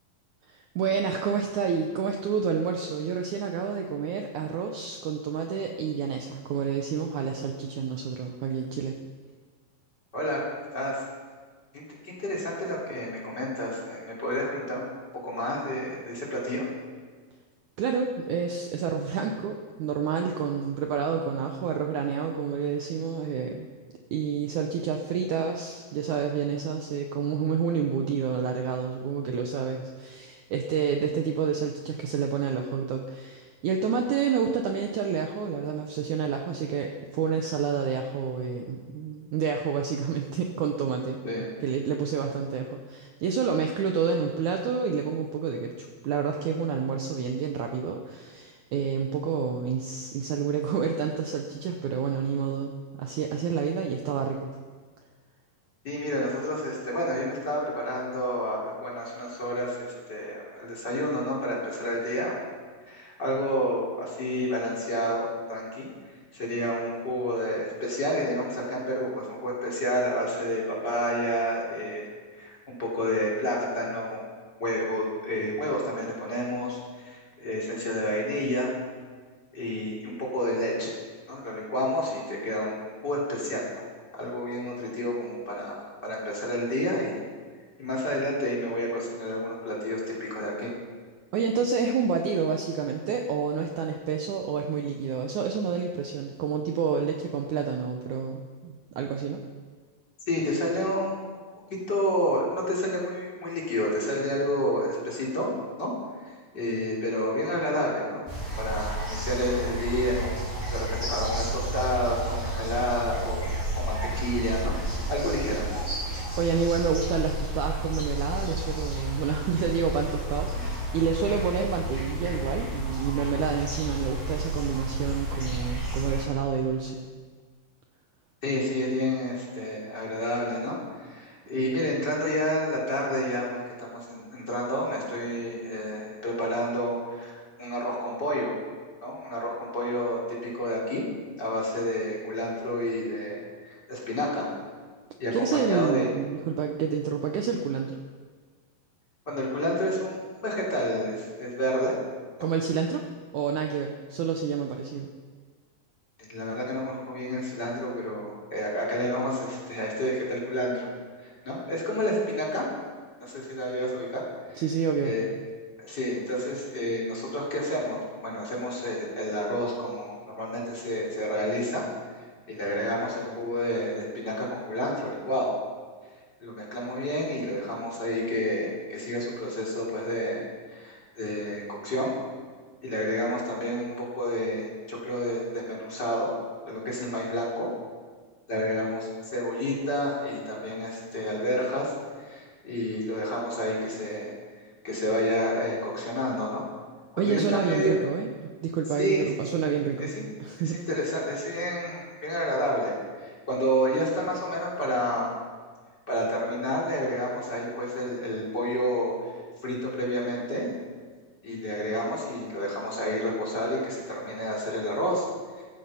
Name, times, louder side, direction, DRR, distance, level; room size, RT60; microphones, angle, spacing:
voice 1, 0.5-9.0 17.8-23.7 24.1-41.2 41.6-54.5 91.3-99.4 116.1-127.1 145.3-148.0 152.4-153.1 153.3-155.1 164.6-165.1 197.2-200.1 200.4-200.8, right 6 dB, 70° right, 4 dB, 1.9 m, -29 dB
voice 2, 11.7-14.9 15.2-16.6 41.2-41.5 55.8-62.5 62.9-72.1 72.3-74.2 74.6-78.7 79.5-81.0 81.3-82.8 83.0-87.2 87.8-90.7 100.3-101.2 101.9-105.5 105.8-105.9 106.5-108.2 108.6-110.4 110.7-114.8 115.1-115.6 120.6-120.7 128.4-138.6 139.0-141.1 141.4-144.5 145.2-146.1 149.3-152.0 152.4-152.5 156.2-160.9 161.2-162.7 163.2-164.6 165.0-165.3 165.8-171.9 172.5-175.5 176.4-182.1 182.8-186.3 186.6-187.7 188.5-191.9 192.2-194.3 194.8-196.6 197.1-198.0 199.0-199.3 200.0-200.2 200.6-205.3 206.1-209.4 209.6-210.7 211.4-215.2 215.5-215.6, equal, 30° left, -4 dB, 3.7 m, -29 dB
sound 1, 108.3-126.2, right 1 dB, 10° right, 5.8 m, -31 dB
14.5 x 14.0 x 5.7 m, 1.5 s
omnidirectional pair, 4.2 m